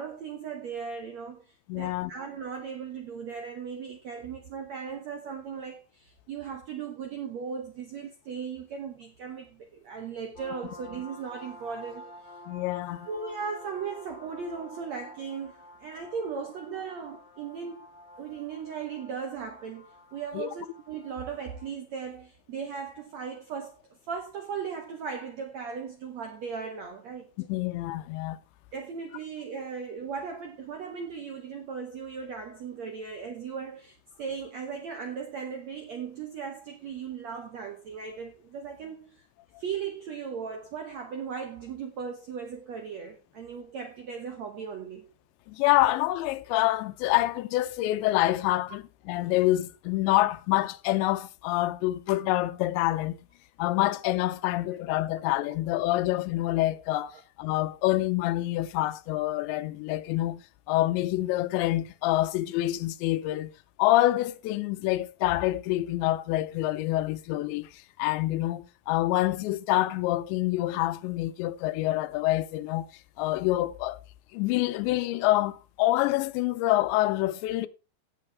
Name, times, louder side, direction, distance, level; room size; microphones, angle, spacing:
voice 1, 0.0-12.3 13.1-17.9 18.2-23.8 24.1-27.3 28.7-39.2 39.6-45.0, right 6 dB, 75° right, 1.6 m, -37 dB
voice 2, 1.7-2.1 12.5-13.1 20.3-20.5 27.4-28.4 45.5-53.1 53.6-60.4 60.7-63.5 63.8-67.7 68.0-72.9 73.2-74.0 74.3-77.7, left 16 dB, 90° left, 3.0 m, -26 dB
sound 1, 10.3-21.7, left 1 dB, 55° left, 6.6 m, -50 dB
17.5 x 6.8 x 3.4 m
omnidirectional pair, 5.0 m